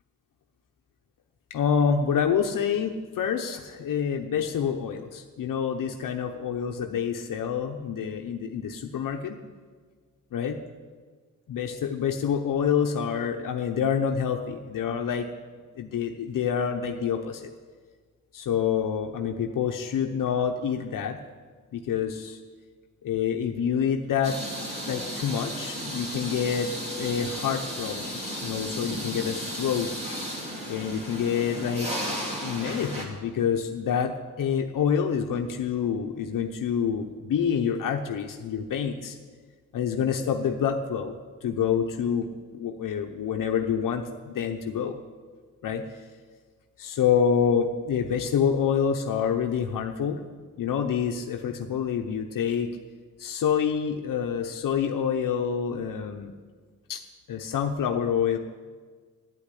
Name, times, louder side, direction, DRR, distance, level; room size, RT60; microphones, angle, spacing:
voice 1, 1.5-9.4 10.3-10.6 11.5-15.3 15.8-17.5 18.3-21.2 21.7-22.4 23.0-24.4 24.8-29.9 30.7-31.9 32.4-39.2 39.7-41.2 41.4-45.0 45.6-45.8 46.8-50.2 50.6-52.8 53.2-56.3 56.9-57.0 57.3-58.4, left 7 dB, 85° left, 4 dB, 0.9 m, -27 dB
sound 1, 24.2-33.1, equal, 20° right, 2.9 m, -34 dB
12.0 x 9.3 x 10.0 m, 1.5 s
wide cardioid pair, 140°, 32 cm